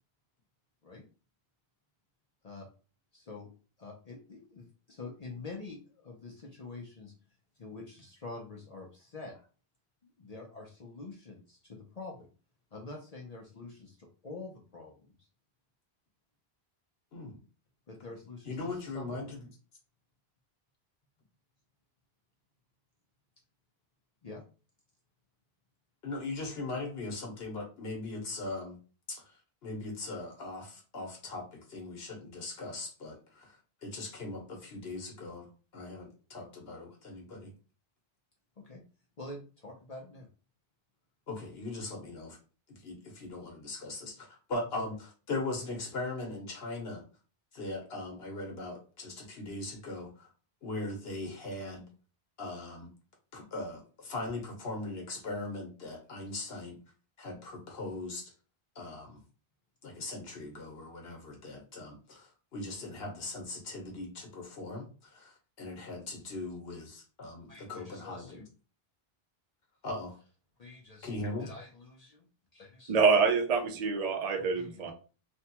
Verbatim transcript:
right? Uh, so, uh, it, it, so in many of the situations in which astronomers are upset, there are solutions to the problem. I'm not saying there are solutions to all the problems, but there are solutions. You know what you reminded? Yeah. No, you just reminded me of something, but maybe it's um, maybe it's a off off topic thing we shouldn't discuss. But it just came up a few days ago. I haven't talked about it with anybody. Okay. Well, then talk about it now. Okay, you can just let me know if, if you if you don't want to discuss this. But um, there was an experiment in China that um, I read about just a few days ago, where they had um, uh, finally performed an experiment that Einstein had proposed um, like a century ago or whatever, that um, we just didn't have the sensitivity to perform, and it had to do with um, the Copenhagen. Uh-oh. Can you hear me? Did I lose you? No, I, that was you. I, I heard it fine.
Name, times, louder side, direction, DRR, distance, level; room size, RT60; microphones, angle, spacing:
voice 1, 3.1-3.5 3.8-7.1 7.6-9.3 10.2-12.3 12.7-15.1 17.9-19.4 24.2-24.4 38.6-38.8 39.2-40.3 44.7-44.8 67.5-68.4 70.6-71.1 71.4-72.2 72.5-72.9 74.4-74.9, left 3 dB, 45° left, 0 dB, 0.6 m, -46 dB
voice 2, 18.5-19.4 26.0-28.8 29.1-29.2 29.6-33.5 33.8-35.5 35.7-37.5 41.3-42.4 42.7-44.9 45.3-47.0 47.5-50.3 50.6-51.8 52.4-52.9 53.3-56.8 57.2-58.3 58.8-59.2 59.8-62.3 62.5-65.3 65.6-68.4 69.8-70.1 71.0-71.5, left 2 dB, 75° left, 1 dB, 1.1 m, -39 dB
voice 3, 72.9-74.9, right 5 dB, 50° right, 6 dB, 0.5 m, -26 dB
3.3 x 2.2 x 2.8 m, 0.36 s
omnidirectional pair, 1.0 m